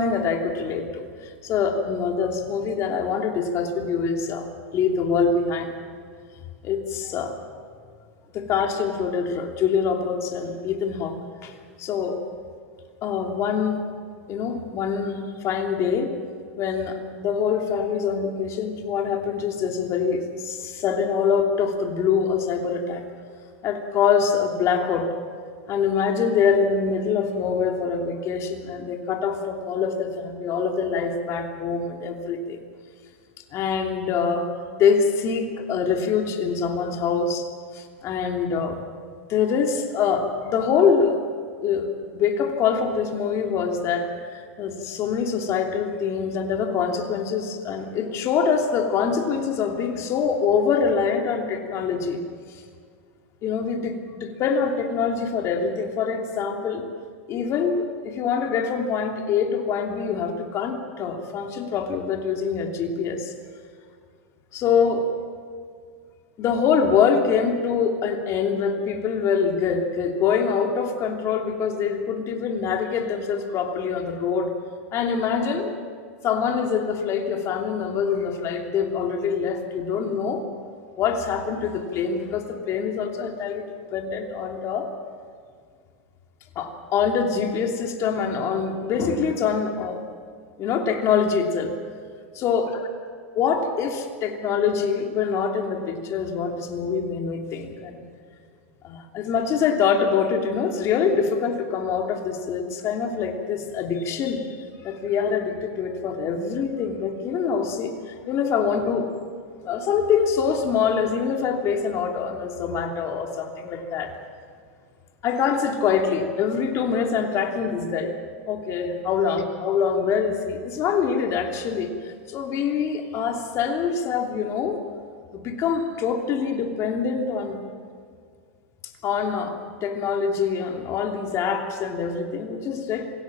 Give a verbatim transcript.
That I could relate to. So, uh, this movie that I want to discuss with you is uh, Leave the World Behind. It's uh, the cast included Ro- Julia Roberts and Ethan Hawke. So, uh, one you know one fine day when the whole family is on vacation, what happens is there's a very sudden, all out of the blue, a cyber attack that caused a blackout. And imagine they're in the middle of nowhere for a vacation and they cut off from all of their family, all of their life back home and everything. And uh, they seek a refuge in someone's house. And uh, there is uh, the whole uh, wake up call from this movie was that there's so many societal themes and there were consequences, and it showed us the consequences of being so over reliant on technology. You know, we de- depend on technology for everything. For example, even if you want to get from point A to point B, you have to can't uh, function properly without using your G P S. So the whole world came to an end when people were g- g- going out of control because they couldn't even navigate themselves properly on the road. And imagine someone is in the flight, your family members in the flight, they've already left. You don't know what's happened to the plane because the plane is also entirely dependent on the on the G P S system and on basically it's on uh, you know technology itself. So what if technology were not in the picture is what this movie made me think. And uh, as much as I thought about it, you know, it's really difficult to come out of this. It's kind of like this addiction that we are addicted to it for everything. Like even now, see, even if I want to uh, something so small as even if I place an order on a Zomato or something like that, I can't sit quietly. Every two minutes, I'm tracking this guy. Okay, how long? How long? Where is he? It's not needed actually. So we ourselves have, you know, become totally dependent on on uh, technology, on all these apps and everything, which is like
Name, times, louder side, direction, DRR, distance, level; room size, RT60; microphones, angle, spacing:
voice 1, 0.0-5.8 6.6-7.4 8.3-11.1 11.4-11.5 11.8-12.2 13.0-13.8 14.3-16.1 16.6-23.0 23.6-25.1 25.7-32.6 33.5-34.5 34.8-37.5 37.7-38.8 39.3-41.2 41.6-41.9 42.1-52.2 52.5-52.6 53.4-56.8 57.3-63.3 64.5-65.1 66.4-74.5 74.9-75.7 76.2-80.4 81.0-83.6 83.9-84.9 86.5-90.0 90.6-91.7 92.3-92.9 93.3-98.1 98.8-104.6 104.8-109.1 109.6-114.1 115.2-118.1 118.5-124.8 125.3-127.6 129.0-133.1, left 6 dB, 40° left, 3 dB, 3.0 m, -24 dB
26.5 x 17.0 x 7.4 m, 2.1 s
hypercardioid pair, 105°, 7 cm